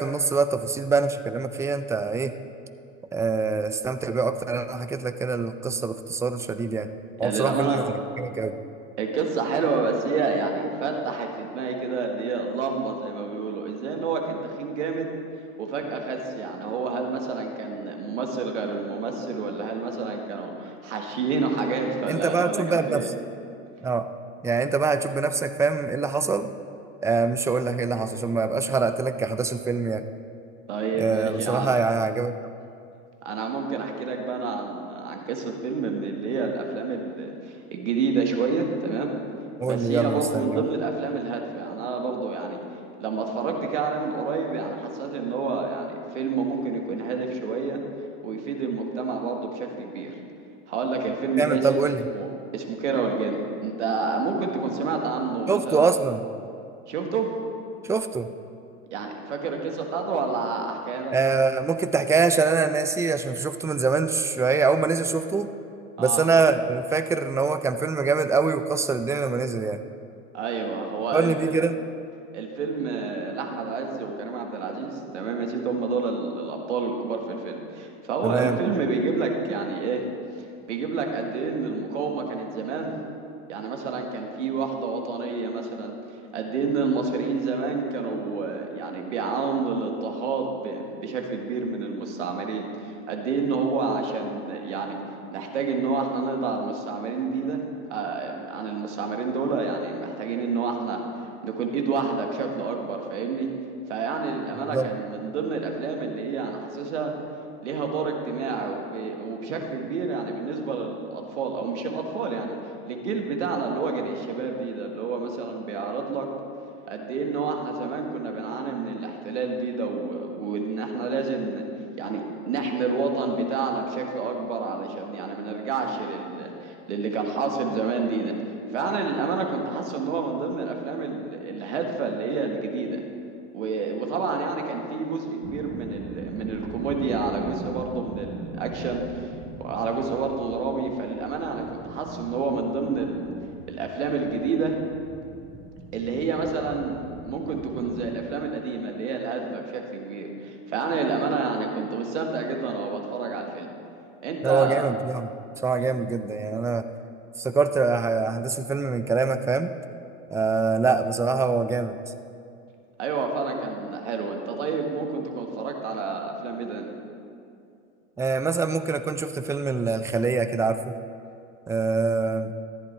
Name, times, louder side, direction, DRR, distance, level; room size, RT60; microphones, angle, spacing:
voice 1, 0.0-2.3 3.1-6.9 7.2-8.6 22.1-23.1 23.8-24.1 24.4-26.5 27.0-30.0 31.0-32.4 39.6-40.6 51.4-52.0 55.5-56.2 57.8-58.3 61.1-65.5 66.0-69.8 71.1-71.8 78.2-78.6 104.7-104.9 154.4-155.3 155.6-156.9 157.4-159.7 160.3-162.0 168.2-170.9 171.7-172.5, right 4 dB, 10° right, 11 dB, 0.3 m, -24 dB
voice 2, 7.2-7.8 9.0-15.1 15.6-23.1 30.7-31.7 33.2-39.1 39.7-42.6 43.0-47.8 48.2-50.2 50.7-51.8 52.1-55.9 56.9-57.3 58.9-61.2 66.0-66.2 70.3-71.6 72.3-80.0 80.7-82.9 83.5-85.9 86.3-95.0 95.3-97.6 97.9-101.0 101.4-103.5 103.9-107.2 107.6-112.6 112.9-116.3 116.9-121.6 122.0-128.4 128.7-133.0 133.5-139.3 139.6-143.3 143.7-144.8 145.9-153.7 154.2-154.8 163.0-166.9, right 4 dB, 85° right, 3 dB, 1.6 m, -29 dB
sound 1, 135.4-148.2, right 4 dB, 30° right, 1.0 m, -40 dB
14.0 x 10.5 x 3.3 m, 2.4 s
hypercardioid pair, 100°, 35 cm